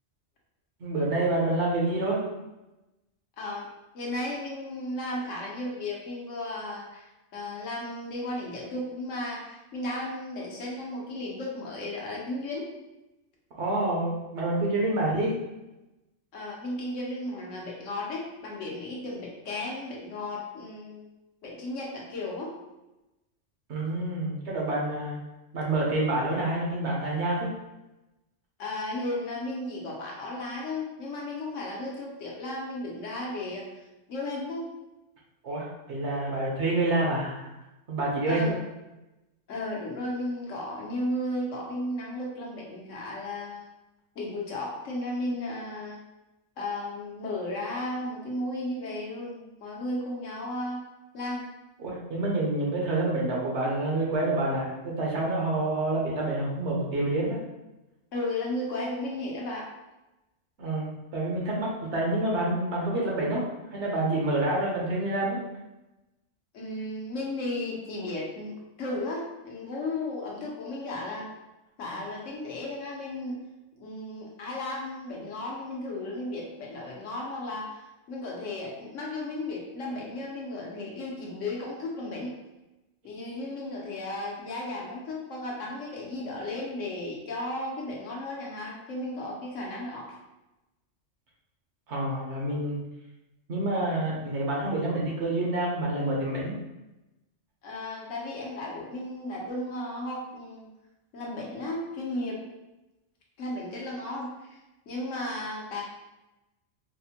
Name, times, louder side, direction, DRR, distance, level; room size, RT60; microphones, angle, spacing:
voice 1, 0.8-2.2 13.6-15.3 23.7-25.2 25.5-27.5 35.4-37.5 37.9-38.6 51.8-57.4 60.6-65.4 91.9-92.8 93.5-96.5, right 2 dB, 65° right, -4 dB, 1.1 m, -28 dB
voice 2, 3.4-3.7 3.9-12.7 16.3-21.1 21.4-22.5 28.6-33.7 34.1-34.7 38.3-38.6 39.5-43.7 44.2-46.0 46.6-50.8 51.1-51.4 58.1-59.7 66.5-68.5 68.8-71.3 71.8-73.4 73.8-82.3 83.0-90.1 97.6-100.7 101.1-102.4 103.4-104.5 104.9-105.8, left 1 dB, 75° left, -2 dB, 1.1 m, -34 dB
4.2 x 2.1 x 2.7 m, 0.99 s
omnidirectional pair, 1.3 m